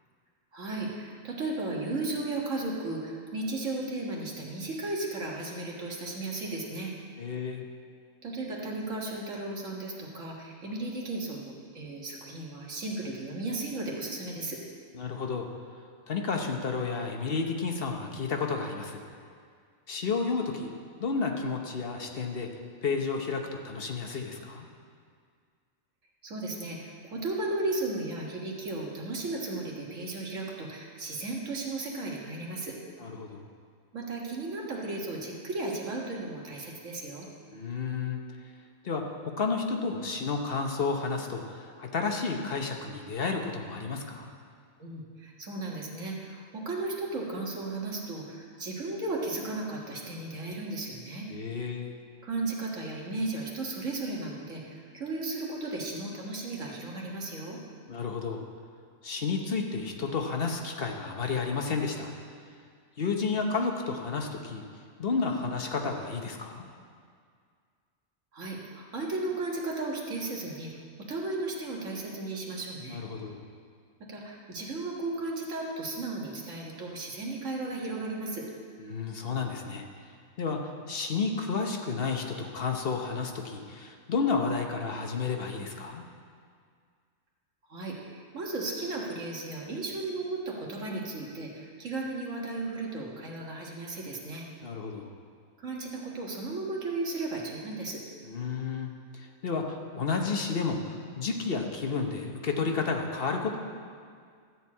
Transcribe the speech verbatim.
はい。例えば、友情や家族、日常をテーマにした短い詩から始めると親しみやすいですね。ええ。例えば、谷川俊太郎さんですとか、エミリー・ディキンソンの、えー作品はシンプルで読みやすいのでおすすめです。なるほど。谷川俊太郎やエミリー・ディキンソンは聞いたことがあります。詩を読むとき、どんな気持ちや視点でページを開くと楽しみやすいですか？そうですね。言葉のリズムや響きを楽しむつもりでページを開くと自然と詩の世界に入れます。なるほど。また気になったフレーズをじっくり味わうというのも大切ですよ。うーん。では、他の人とも詩の感想を話すと、新しい解釈に出会えることもありますか？うん、そうなんですね。他の人と感想を話すと自分では気づかなかった視点に出会えるんですよね。ええ。感じ方やイメージは人それぞれなので、共有することで詩の楽しみが広がりますよ。なるほど。詩について人と話す機会はあまりありませんでした。友人や家族と話すとき、どんな話し方がいいですか？はい。相手の感じ方を否定せずに、お互いの視点を大切にしましょうね。なるほど。また、自分はこう感じたと素直に伝えると自然に会話が広がります。うーん、そうなんですね。では、詩に詳しくない人と感想を話すとき、どんな話題から始めればいいですか？はい。まず好きなフレーズや印象に残った言葉について気軽に話題を振ると会話が始めやすいですね。なるほど。感じたことをそのまま共有すれば十分です。うーん。では、同じ詩でも時期や気分で受け取り方が変わること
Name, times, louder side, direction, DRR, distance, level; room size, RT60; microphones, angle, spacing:
voice 1, 0.5-6.9 8.2-14.6 26.2-32.7 33.9-37.3 44.8-51.3 52.2-57.6 68.3-70.7 71.1-73.0 74.1-78.5 87.7-94.4 95.6-98.0, right 2 dB, 90° right, -2 dB, 1.9 m, -35 dB
voice 2, 7.2-7.6 14.9-15.5 16.1-19.0 19.9-20.7 21.0-22.5 22.8-24.7 33.0-33.4 37.5-38.2 38.8-39.0 39.4-44.3 51.3-52.0 57.9-58.4 59.0-62.1 63.0-64.6 65.0-66.7 72.9-73.4 78.8-79.9 80.4-86.0 94.6-95.1 98.2-103.5, left 4 dB, 50° left, 3 dB, 1.1 m, -31 dB
13.0 x 4.6 x 8.4 m, 2.1 s
omnidirectional pair, 1.3 m